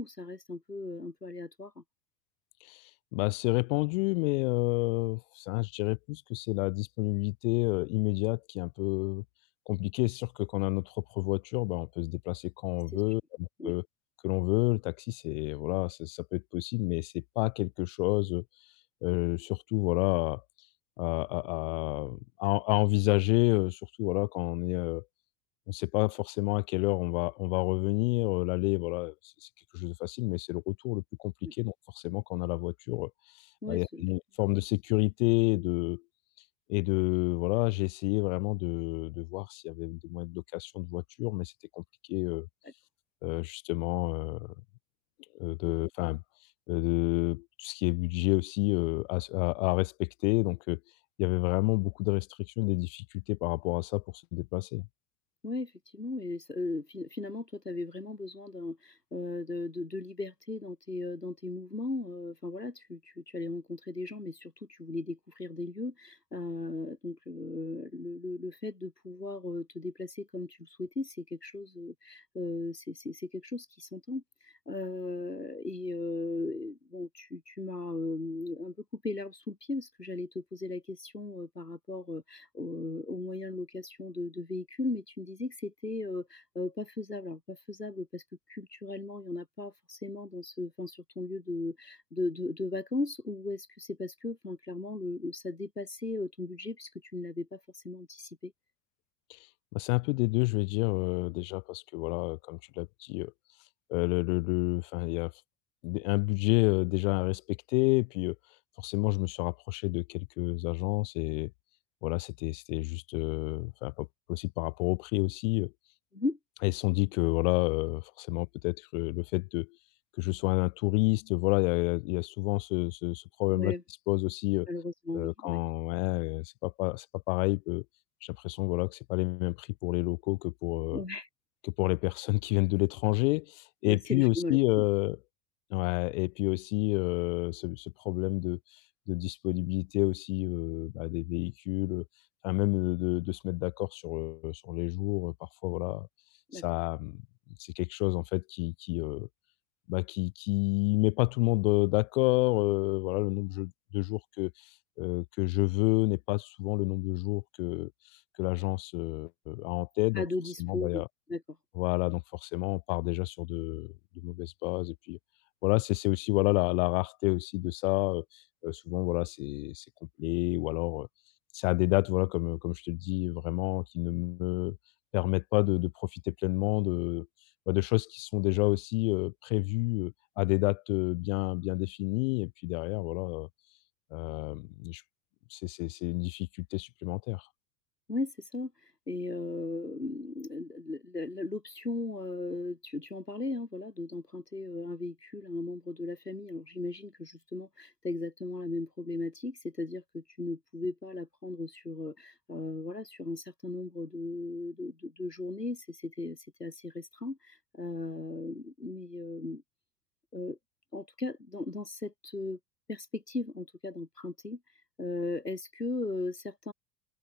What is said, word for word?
ou ça reste un peu, heu, un peu aléatoire? Bah, c'est répandu, mais heu, enfin, je dirais plus que c'est la disponibilité, heu, immédiate qui est un peu compliquée. C'est sûr que quand on a notre propre voiture, bah, on peut se déplacer quand on C'est sûr. veut, Mmh. heu, que l'on veut. Le taxi, c'est voilà, ça ça peut être possible, mais c'est pas quelque chose, heu, surtout voilà, à à à à à envisager, heu, surtout voilà, quand on est, heu, on sait pas forcément à quelle heure on va on va revenir, heu, l'aller voilà, c'est c'est quelque chose de facile, mais c'est le retour le plus Mmh. compliqué, donc forcément quand on a la voiture, heu, bah, Ouais, il y a c'est une forme de sécurité et de et de voilà, j'ai essayé vraiment de de voir s'il y avait des moyens de location de voiture, mais c'était compliqué, heu d'accord. heu, justement, heu heu, de enfin, heu, de tout ce qui est budget aussi, heu, à s à à respecter, donc heu, il y avait vraiment beaucoup de restrictions, des difficultés par rapport à ça pour se déplacer. Ouais, effectivement et ça, heu, fi finalement, toi, tu avais vraiment besoin d'un, heu, de de de liberté dans tes, heu, dans tes mouvements, heu, enfin voilà, tu tu tu allais rencontrer des gens, mais surtout tu voulais découvrir des lieux, heu, donc heu, le le le fait de pouvoir, heu, te déplacer comme tu le souhaitais, c'est quelque chose, heu heu, c'est c'est c'est quelque chose qui s'entend, heu et heu, bon, tu tu m'as, hem, un peu coupé l'herbe sous le pied parce que j'allais te poser la question, heu, par rapport, heu, aux aux moyens de location de de véhicules, mais tu me disais que c'était, heu heu, pas faisable. Alors pas faisable parce que culturellement, il y en a pas forcément dans ce enfin sur ton lieu de de de de vacances ou est-ce que c'est parce que, enfin clairement le le ça dépassait, heu, ton budget puisque tu ne l'avais pas forcément anticipé? Bah, c'est un peu des deux je vais dire, heu, déjà parce que voilà, comme tu l'as dit, heu heu, le le le enfin, il y a f des un budget, heu, déjà à respecter et puis, heu, forcément je me suis rapproché de quelques agences et voilà, c'était c'était juste, heu, enfin pas possible par rapport au prix aussi, heu Mmh mh. et ils se sont dit que voilà, heu, forcément peut-être que le fait de que je sois un touriste, voilà, il y a il y a il y a souvent ce ce ce problème-là Ouais, qui se pose aussi, heu malheureusement heu, oui, ouais. quand ouais, heu, c'est pas pas c'est pas pareil que j'ai l'impression, voilà, que c'est pas les mêmes prix pour les locaux que pour, heu, Ouais, que pour les personnes qui viennent de l'étranger et ouais, c'est puis vrai aussi, malheureusement. heu ouais et puis aussi, heu, ce ce problème de de disponibilité aussi, heu, bah, des véhicules, heu, enfin même, heu, de de se mettre d'accord sur, heu, sur les jours, heu, parfois voilà, D'accord. ça, mmh, c'est quelque chose en fait qui qui, heu, bah, qui qui met pas tout le monde, heu, d'accord, heu, voilà, le nombre je de jours que, heu, que je veux n'est pas souvent le nombre de jours que que l'agence, heu, a en tête, Pas donc de forcément, bah, dispo, il y oui, a d'accord. voilà, donc forcément, on part déjà sur de de mauvaises bases et puis, voilà, c'est c'est aussi, voilà, la la rareté aussi de ça, heu heu, souvent, voilà, c'est c'est complet ou alors, heu, c'est à des dates, voilà, comme, heu, comme je te le dis, vraiment qui ne me permettent pas de de profiter pleinement de, bah, de choses qui sont déjà aussi, heu, prévues, heu, à des dates, heu, bien bien définies et puis derrière, voilà, heu, hem, je c'est c'est c'est une difficulté supplémentaire. Ouais, c'est ça et hem, l l l'option, heu, tu tu en parlais, hein, voilà, de d'emprunter, heu, un véhicule à un membre de la famille. Alors j'imagine que justement, tu as exactement la même problématique, c'est-à-dire que tu ne pouvais pas la prendre sur, heu heu, voilà, sur un certain nombre de de de de journées. C'est c'était c'était assez restreint, heu, mais hem Heu, en tout cas, dans dans cette, heu, perspective, en tout cas d'emprunter, heu, est-ce que, heu, certains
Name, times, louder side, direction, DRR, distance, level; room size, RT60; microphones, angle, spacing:
voice 1, 0.0-1.8 12.9-13.0 13.6-13.7 31.4-31.5 33.6-34.0 42.6-42.7 55.4-98.5 116.1-116.4 123.5-123.8 124.7-125.6 130.9-131.3 133.9-134.9 146.5-146.6 160.1-161.0 161.3-161.4 188.1-209.6 210.3-210.6 210.9-212.6 212.9-214.6 215.0-216.7, left 3 dB, 90° left, 3.5 m, -37 dB
voice 2, 3.1-9.2 9.7-13.8 14.2-18.4 19.0-20.4 21.0-25.0 25.7-29.5 29.7-33.1 33.7-36.0 36.7-42.5 43.2-44.5 45.3-46.2 46.7-50.8 51.2-54.0 54.3-54.8 99.3-99.4 99.7-103.3 103.9-105.3 105.8-108.4 108.8-111.5 112.0-115.7 116.6-119.7 120.2-123.7 124.1-124.7 125.1-127.8 128.2-131.0 131.6-135.2 135.7-138.6 139.1-142.0 142.4-145.3 145.6-146.1 146.5-147.2 147.6-149.3 149.9-154.5 155.0-157.9 158.4-160.2 160.6-161.1 161.8-163.9 164.2-165.2 165.6-169.9 170.2-171.1 171.5-174.8 175.1-177.3 177.7-183.5 184.1-185.0 185.5-187.5, left 26 dB, 50° left, 5.6 m, -29 dB
open air
figure-of-eight pair, 80°, 47 cm